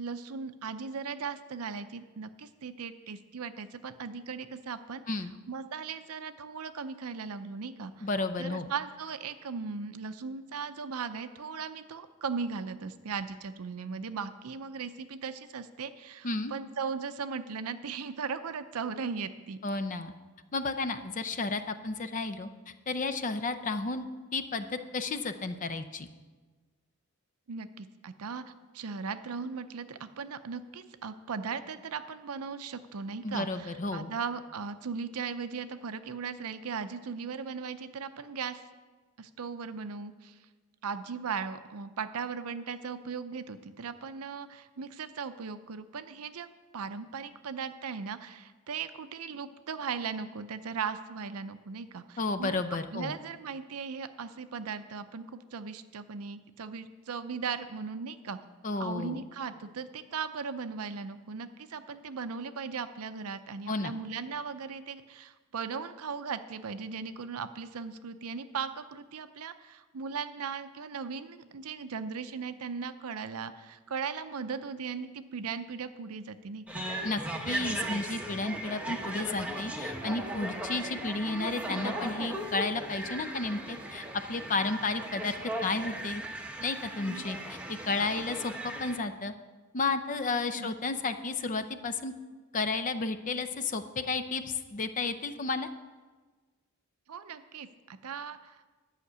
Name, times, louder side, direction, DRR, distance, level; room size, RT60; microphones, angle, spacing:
voice 1, 0.0-5.2 5.5-8.1 8.4-19.6 27.5-38.6 39.2-40.4 40.8-46.5 46.7-52.6 52.9-58.4 58.8-76.9 87.1-87.2 90.5-90.7 97.1-98.8, right 5 dB, 75° right, 10 dB, 0.5 m, -38 dB
voice 2, 8.0-8.7 16.2-16.5 19.6-20.1 20.5-22.5 22.9-24.0 24.3-26.1 33.2-34.1 52.2-53.1 58.6-59.2 63.7-63.9 77.0-77.2 77.5-85.4 85.6-86.2 86.6-89.3 89.7-92.1 92.5-95.7, left 3 dB, 35° left, 10 dB, 0.6 m, -32 dB
sound 1, 76.7-89.0, right 1 dB, 5° right, 0.8 m, -37 dB
11.0 x 5.8 x 8.0 m, 1.3 s
head